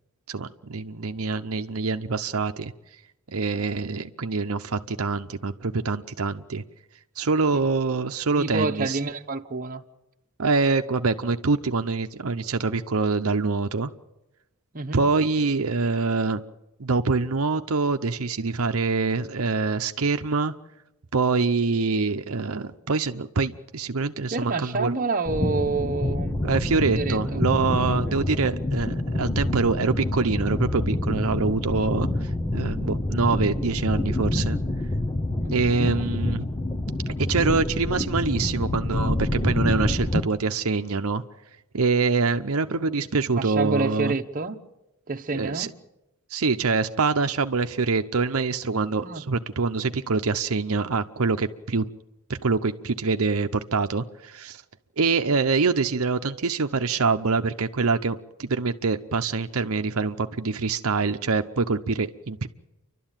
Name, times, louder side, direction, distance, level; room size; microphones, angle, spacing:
voice 1, 0.3-2.7 3.3-6.6 7.2-9.0 10.4-13.9 14.9-16.4 16.8-20.5 21.1-24.9 26.4-34.6 35.5-36.4 37.2-41.2 41.7-44.1 45.3-45.7 46.3-51.8 52.3-54.6 55.0-62.5, right 4 dB, 75° right, 0.8 m, -25 dB
voice 2, 8.4-9.8 14.7-15.0 24.3-26.4 26.9-27.4 35.4-35.5 43.4-44.6 45.1-45.7 49.0-49.2, right 3 dB, 40° right, 1.1 m, -28 dB
sound 1, 25.3-40.2, left 1 dB, 20° left, 0.9 m, -27 dB
30.0 x 12.5 x 9.0 m
head